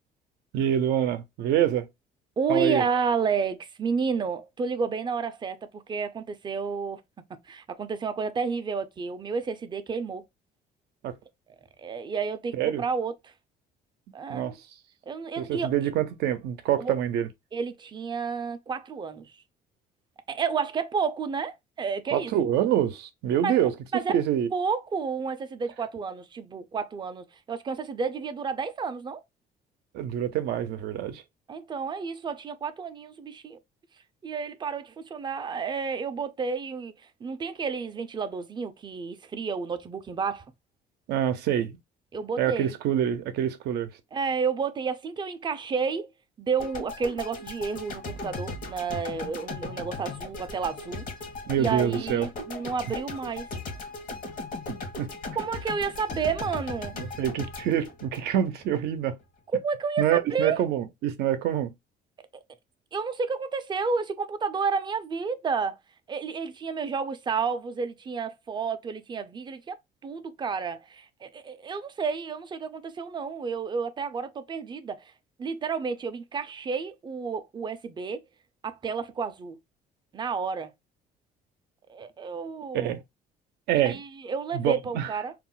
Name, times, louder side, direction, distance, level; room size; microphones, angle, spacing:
voice 1, 0.5-1.9 2.5-2.8 11.0-11.2 12.5-12.8 14.3-14.6 15.4-17.3 22.1-23.7 24.1-24.5 29.9-31.2 41.1-41.8 42.4-43.9 51.5-52.3 55.0-55.1 57.0-59.2 60.0-61.7 82.7-83.0 83.7-84.0 84.5-85.1, right 10 dB, 80° right, 0.5 m, -26 dB
voice 2, 2.4-7.0 7.5-10.2 11.8-13.3 14.1-14.5 15.1-15.7 16.8-16.9 17.5-19.3 20.3-22.3 23.4-24.2 24.5-29.2 31.5-33.6 34.2-36.9 37.2-40.4 42.1-42.8 44.1-46.1 46.4-51.1 51.6-53.5 55.4-56.9 59.5-60.6 62.3-62.4 62.9-65.8 66.1-75.1 75.4-78.2 78.6-79.6 80.1-80.7 81.9-82.9 83.8-85.3, right 5 dB, 25° right, 0.5 m, -31 dB
sound 1, 46.6-58.8, left 2 dB, 50° left, 0.9 m, -37 dB
2.4 x 2.0 x 3.7 m
cardioid pair, 110°, 17 cm